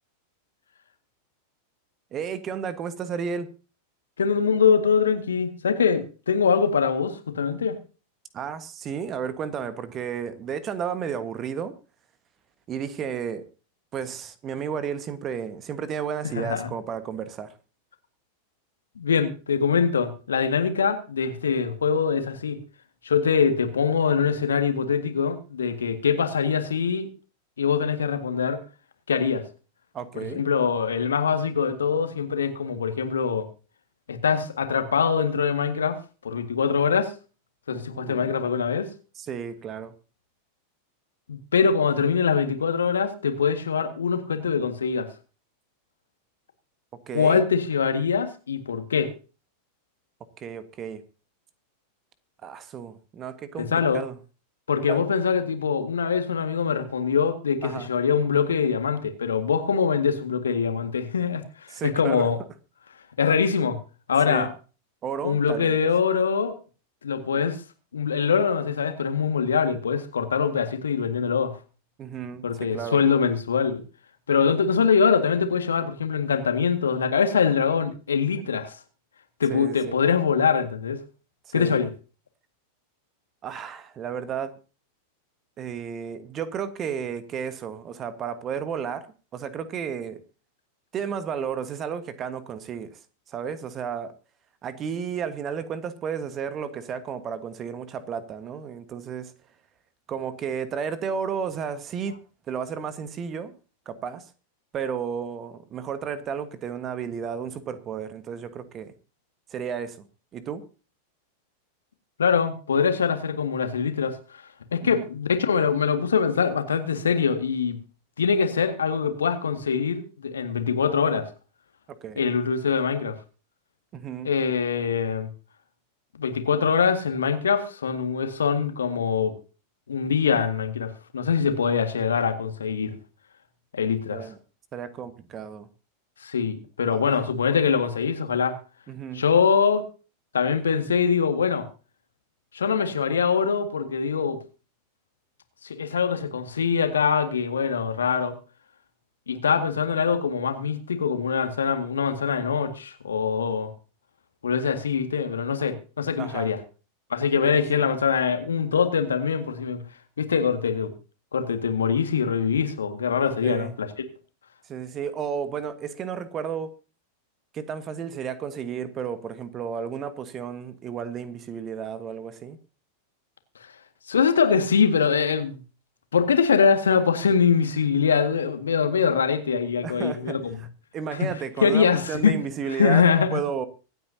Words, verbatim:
Hey, ¿qué onda? ¿Cómo estás, Ariel? ¿Qué onda, el mundo? Todo tranqui. ¿Sabes qué? Tengo algo para vos, justamente. Ah, sí, a ver, cuéntame, porque de hecho andaba medio aburrido y dije, pues mi amigo Ariel siempre, siempre tiene buenas ideas como para conversar. Bien, te comento. La dinámica de este juego es así. Yo te, te pongo en un escenario hipotético de que qué pasaría si y vos tenés que responder qué harías. Ok, Por ejemplo, el más básico de todo siempre es como, por ejemplo, estás atrapado dentro de Minecraft por veinticuatro horas. No sé si jugaste Minecraft alguna vez. sí, claro. Pero cuando terminen las veinticuatro horas, te puedes llevar un objeto que consigas. Ok, ¿Cuál te llevarías y por qué? ok, ok. Ah, su, no, qué Pensalo. complicado. Porque vos ¿Cuál? pensás que, tipo, una vez un amigo me respondió de que se Ajá, llevaría un bloque de diamante. Pero vos, ¿cómo vendés un bloque de diamante? sí, Es claro. como. Es rarísimo. Sí, Ahora, un oro, tal bloque de vez. oro, lo puedes. El oro, no sé si sabes, pero es muy moldeable. Puedes cortar un pedacito y ir vendiéndolo. Ujú, sí, Porque es claro. sueldo mensual. Pero no, te- no solo de oro, también te puedes llevar, por ejemplo, encantamientos, la cabeza del dragón, el litras. Te, Sí, pu- sí, te sí. podrías volar, ¿entendés? ¿Qué te Sí. llevarías? Ah, la verdad. Eh, yo creo que, que eso, o sea, para poder volar, o sea, creo que tiene más valor, o sea, es algo que acá no consigues, ¿sabes? O sea, aquí al final de cuentas puedes hacer lo que sea como para conseguir mucha plata, ¿no? Entonces, como que traerte oro, o sea, sí, te lo va a hacer más sencillo, capaz, pero mejor traerte algo que te dé una habilidad, un superpoder. Entonces yo creo que sería eso. ¿Y tú? Claro, podría llegar a ser como las litras. Es que, Ujú. de hecho, me lo, me lo puse a pensar bastante serio y tiene que ser algo que puedas conseguir de- en veinticuatro horas, Ok. el universo de Minecraft. Ujú. Eh, veinticuatro horas en Minecraft son, son como un día en Minecraft. No sé si se podría llegar a conseguir elitras. Estaría, estaría complicado. Sí, pero bueno, Ah, suponete que lo conseguís, ojalá. ujú. Yo también pensé y digo, bueno, yo no me llevaría oro porque digo, si- es algo que se consigue acá, que bueno, raro. Y estaba pensando en algo como más místico, como una manzana, una manzana de noche, o volverse así, ¿viste? Pero no sé, no sé qué me Ajá. llevaría. Así que voy a Sí, sí, elegir la sí. manzana de un tótem también, por si me, ¿viste? Corte, corte, te morís y revivís, o qué raro sería, ¿no? Sí. Flashero. Sí, sí, sí. O bueno, es que no recuerdo qué tan fácil sería conseguir, pero por ejemplo, alguna poción igual de invisibilidad o algo así. Supuesto que sí, pero eh, ¿por qué te llevarías a una poción de invisibilidad? Medio, medio rarete ahí, algo ahí, medio como. Imagínate, ¿Qué con una harías? poción de invisibilidad puedo.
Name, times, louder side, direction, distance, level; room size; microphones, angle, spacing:
voice 1, 2.1-3.5 8.3-11.8 12.7-13.4 13.9-17.5 29.9-30.4 37.7-38.3 39.1-39.9 47.1-47.4 50.4-51.0 52.4-54.2 54.9-55.0 57.6-57.9 61.7-62.3 64.2-64.5 65.0-65.8 67.3-67.5 72.0-73.0 79.5-80.0 81.4-81.8 83.4-84.5 85.6-89.1 89.3-90.2 90.9-93.0 93.3-94.1 94.6-99.3 100.1-102.2 102.5-103.5 103.8-104.2 104.7-108.9 109.5-110.1 110.3-110.6 114.9-115.0 121.9-122.2 123.9-124.3 134.1-134.4 134.7-135.7 136.9-137.2 138.9-139.2 149.3-149.5 156.2-156.6 157.4-157.9 163.4-163.7 164.7-166.7 167.5-172.6 179.8-180.7 180.9-183.7, right 7 dB, 30° right, 1.4 m, -33 dB
voice 2, 4.2-7.8 16.3-16.7 19.0-22.6 23.0-27.1 27.6-28.6 29.1-29.4 30.2-33.5 34.1-36.0 36.2-37.1 37.7-38.9 41.3-45.1 47.1-49.1 53.6-54.1 54.7-62.4 63.2-63.8 64.1-64.5 65.2-66.6 67.0-67.6 67.9-71.6 72.4-73.8 74.3-78.7 79.4-81.0 81.5-81.9 112.2-114.4 114.7-117.8 118.2-121.3 122.2-123.2 124.2-125.3 126.2-129.4 129.9-132.9 133.7-134.2 136.2-138.6 139.1-139.9 140.3-141.7 142.5-144.4 145.6-148.4 149.3-153.7 154.4-156.6 157.1-159.9 160.2-160.9 161.3-163.9 174.1-175.6 176.1-180.6 181.6-182.3 182.8-183.4, left 6 dB, 70° left, 1.8 m, -23 dB
25.0 x 8.9 x 2.8 m
figure-of-eight pair, 90°, 0 cm